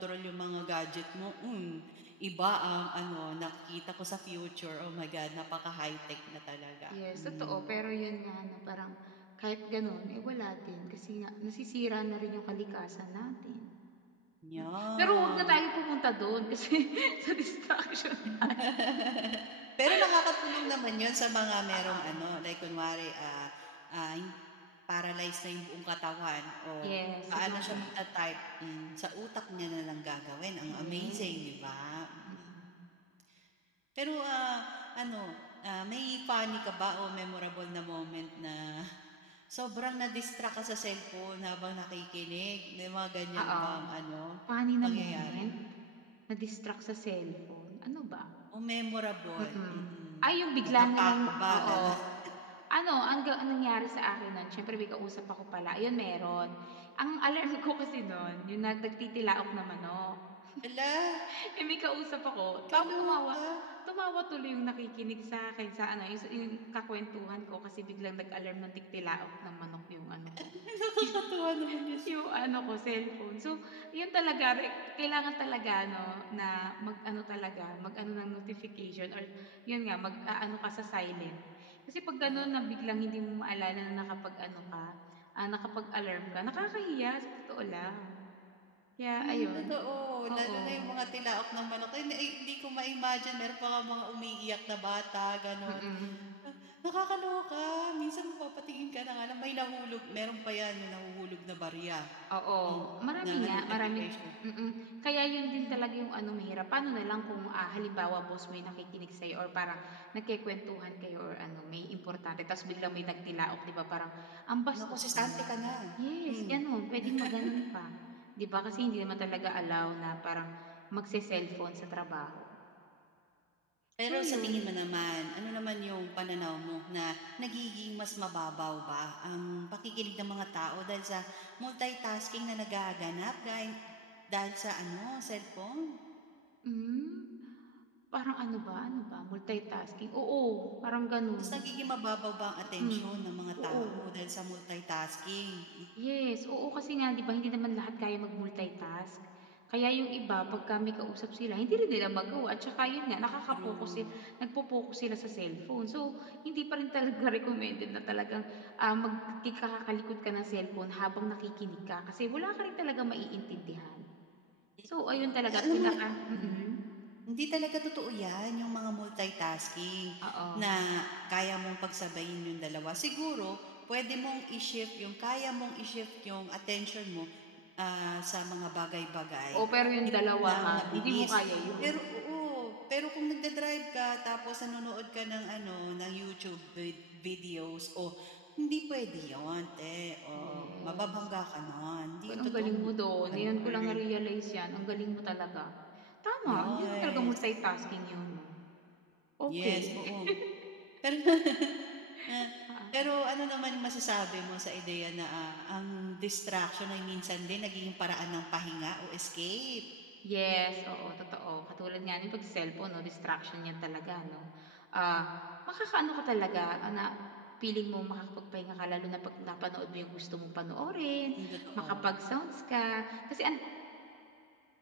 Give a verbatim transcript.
control yung mga gadget mo, hmm, iba ang ano nakikita ko sa future, oh my God, napaka-high-tech na talaga, Yes, totoo. hmm. Pero yun nga 'no, parang kahit gano'n, eh, wala din kasi nga nasisira na rin yung kalikasan natin. Hmm, pero 'wag na 'Yan. tayo pumunta dun kasi sa distraction tayo. Pero nakakatulong naman 'yun sa mga merong Oo. ano, like kunwari, ah, ah, paralyzed na 'yung buong katawan o kung Yes, paano siya sabagay. magta-type, hmm, sa utak niya na lang gagawin, ang amazing, Yes. 'di ba? Mm. Mm. Pero, ah, ano, ah, may funny ka ba o memorable na moment na sobrang na-distract ka sa cellphone habang nakikinig, may mga ganiyan Oo. bang ano, Funny na moment? pangyayari? Na-distract sa cellphone, ano ba? O memorable, Mm. mm. Ay yung bigla na lang Natapak ba, oo. gano'n? Ano ang ga ang nangyari sa akin nun siyempre may kausap ako pala, ayun meron. Ang alarm ko kasi nun yung nag nagtitilaok na manok. Hala. Eh, may kausap ako taw tumawa Kaloka. tumawa tuloy yung nakikinig sa'kin sa ano, yung sa yung kakwentuhan ko kasi biglang nag-alarm ng tigtilaok ng manok yung ano ko, Nakakatuwa naman 'yun. yung ano ko cellphone. So, yun talaga re kailangan talaga 'no, na mag-ano talaga, mag-ano ng notification or yun nga mag-aano ka sa silent. Kasi 'pag gano'n na biglang hindi mo maalala na nakapag-ano ka, ah, nakapag-alarm ka, nakakahiya sa totoo lang. Kaya Hmm, ayun, totoo lalo na yung oo. mga tilaok ng manok, ay hindi hindi ko ma-imagine meron pa ngang mga umiiyak na bata gano'n. Mm. Ah, nakakaloka minsan mapapatingin ka na nga lang may nahulog meron pa 'yan yung nahuhulog na barya, Oo, oh, marami na nga, maraming notification. mm. Kaya yun din talaga yung ano mahirap, paano na lang kung, ah, halimbawa boss mo yung nakikinig sa'yo or parang nagkukuwentuhan kayo or ano may importante ta's biglang may nagtilaok 'di ba parang ang Naku, bastos sisante ka nun. na, Yes, hmm. gano'n puwedeng maganon pa, 'di ba kasi hindi naman talaga allow na parang magse-cellphone sa trabaho. Pero So sa tingin mo yun. naman, ano naman yung pananaw mo na nagiging mas mababaw ba ang pakikinig ng mga tao dahil sa multitasking na nagaganap dahil dahil sa ano, cellphone? Hmm, parang ano ba, ano ba multitasking, oo, parang Mas gano'n. nagiging mababaw ba ang atensyon Mm, ng mga tao oo. dahil sa multitasking? Yes, oo kasi nga 'di ba hindi naman lahat kaya mag-multitask. Kaya yung iba pagka may kausap sila hindi rin nila magawa at saka yun nga nakaka-focus si True. nagfo-focus sila sa cellphone. So, hindi pa rin talaga recommended na talagang, ah, magki kakalikot ka ng cellphone habang nakikinig ka kasi wala ka rin talagang maiintindihan. So, ayun Mm, talaga alam mo na pinaka hmm, mm. hindi talaga totoo 'yan, yung mga multitasking na Oo. kaya mong pagsabayin yung dalawa. Siguro puwede mong i-shift yung kaya mong i-shift yung attention mo, ah, sa mga bagay-bagay Oo, pero yung dip dalawa na ha, hindi mo mabilis. kaya Pero yun. oo, pero kung nagda-drive ka tapos nanonood ka ng ano, ng YouTube vid videos, oh, hindi puwede yun 'te, oh, Yes. mababangga ka nun, hindi Uy, yun ang galing totoong mo dun, ngayon ko lang gano'n. na-realize 'yan, ang galing mo talaga. Tama, hindi naman talaga Yes. multitasking yun 'no. Yes, Okey. oo. Pero ah, Oo. pero ano naman yung masasabi mo sa ideya na, ah, ang distraction ay minsan din nagiging paraan ng pahinga o escape? Yes, oo, totoo. Katulad nga ng pagse-cellphone 'no, distraction 'yan talaga 'no. Ah, makakaano ka talaga, ah, na feeling mo makakapagpahinga ka lalo na 'pag napanood mo yung gusto mong panoorin, Hmm, totoo. makapag-sounds ka, kasi ang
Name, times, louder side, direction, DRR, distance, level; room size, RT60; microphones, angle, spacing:
voice 1, 0.0-7.7 14.4-15.5 18.2-19.4 19.8-24.3 24.9-27.0 27.3-28.3 28.6-32.5 33.3-33.4 33.9-35.3 35.6-44.4 44.8-45.5 48.5-50.2 51.0-51.1 51.4-52.0 60.6-61.3 62.7-63.6 70.5-72.1 82.3-82.4 89.2-102.1 102.6-102.8 103.2-103.6 104.0-104.2 105.6-105.8 114.7-116.0 116.3-116.6 117.0-117.5 124.0-133.7 134.3-136.0 141.4-145.9 153.6-154.1 164.8-164.9 165.5-166.0 166.3-166.6 167.3-177.4 177.8-179.6 180.4-181.4 181.8-192.9 193.3-194.0 196.5-197.3 199.5-200.3 201.0-201.7 202.3-202.5 202.9-209.8 221.3-222.1, right 2 dB, 20° right, 4 dB, 1.4 m, -38 dB
voice 2, 6.9-13.7 14.6-18.5 19.9-20.1 20.5-20.6 21.7-22.1 26.8-27.8 30.7-31.4 32.3-32.8 43.4-43.8 44.5-45.5 46.3-48.3 49.4-49.9 50.2-52.0 52.7-60.2 60.5-60.6 61.3-63.4 63.9-70.5 71.0-71.1 72.1-84.9 85.3-88.3 89.0-89.7 90.3-90.9 95.7-96.2 102.3-104.0 104.4-115.5 116.0-117.9 118.4-122.4 124.1-124.6 136.6-137.2 138.1-141.6 142.8-143.1 143.6-144.1 146.0-149.1 149.4-164.1 164.8-166.8 170.2-170.8 179.5-182.0 190.3-191.1 192.3-198.6 199.4-200.0 200.3-200.4 202.2-202.4 202.7-202.9 210.2-215.3 215.7-217.1 217.6-223.6, right 5 dB, 40° right, 5 dB, 2.2 m, -36 dB
29.0 x 12.5 x 9.5 m, 2.6 s
supercardioid pair, 80°, 38 cm